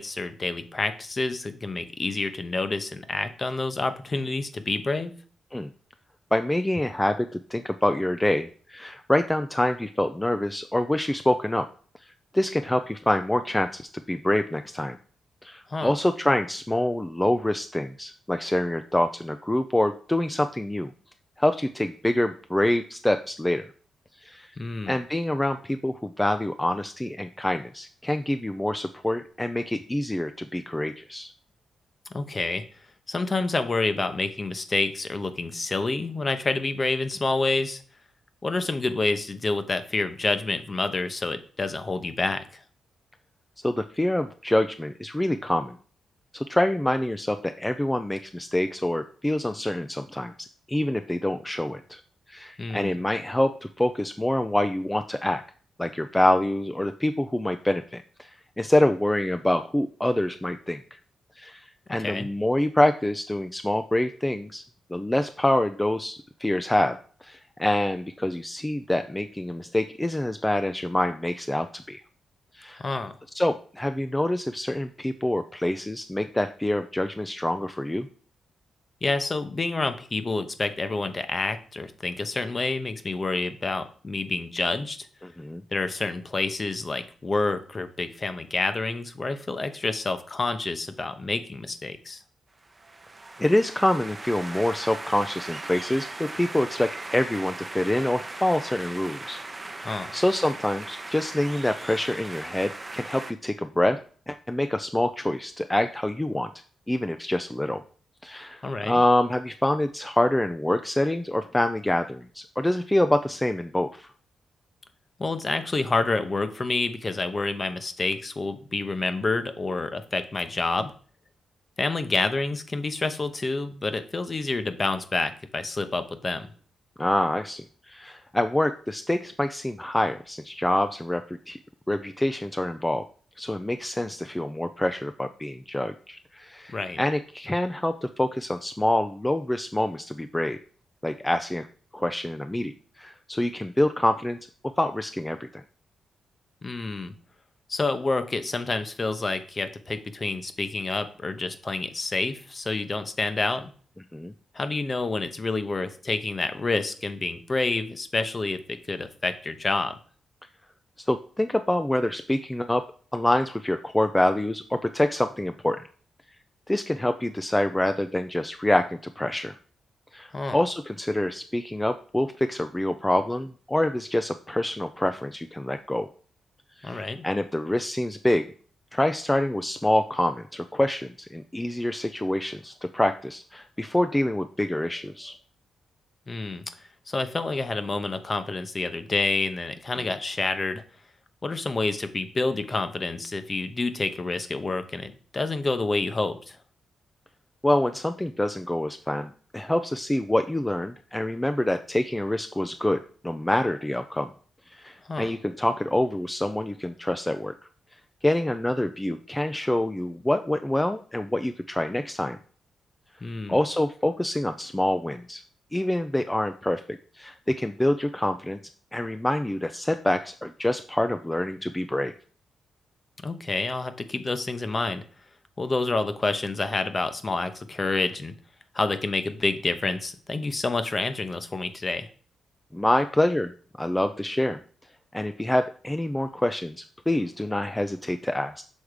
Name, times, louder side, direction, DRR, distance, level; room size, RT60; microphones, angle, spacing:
voice 1, 0.0-5.1 15.7-15.9 24.6-25.0 32.1-32.6 33.1-37.8 38.4-42.4 52.6-53.0 62.0-62.3 72.8-73.1 79.0-85.0 85.7-92.2 99.8-100.1 108.6-109.0 115.2-120.9 121.8-126.5 136.7-137.0 146.6-147.1 147.7-153.7 154.5-159.9 170.3-170.6 176.8-177.3 186.3-186.6 187.1-190.8 191.4-196.6 205.1-205.3 213.2-213.6 223.2-225.0 225.6-228.3 228.7-232.1, left 3 dB, 35° left, 10 dB, 0.8 m, -28 dB
voice 2, 6.3-11.7 12.3-15.0 15.4-20.9 21.4-23.7 24.2-24.5 24.9-31.3 43.6-45.8 46.3-50.3 50.7-52.0 52.3-55.4 55.8-61.0 61.4-64.6 64.9-72.0 72.5-72.8 73.3-78.1 85.2-85.6 93.4-99.4 99.7-104.0 104.3-106.5 106.9-107.8 108.2-114.1 127.0-131.6 131.9-133.0 133.4-140.6 141.0-141.7 141.9-144.4 144.8-145.6 154.1-154.3 161.1-162.8 163.1-165.8 166.7-169.6 170.1-176.1 176.8-178.4 178.9-185.4 197.6-204.3 204.7-207.5 208.2-212.4 213.5-215.4 215.7-218.6 218.9-222.1 232.7-233.5 233.8-234.6 235.1-238.6, left 1 dB, 10° left, 8 dB, 0.4 m, -26 dB
sound 1, 92.6-103.3, right 2 dB, 25° right, 0.7 m, -39 dB
6.3 x 3.5 x 4.9 m, 0.43 s
cardioid pair, 70°, 0 cm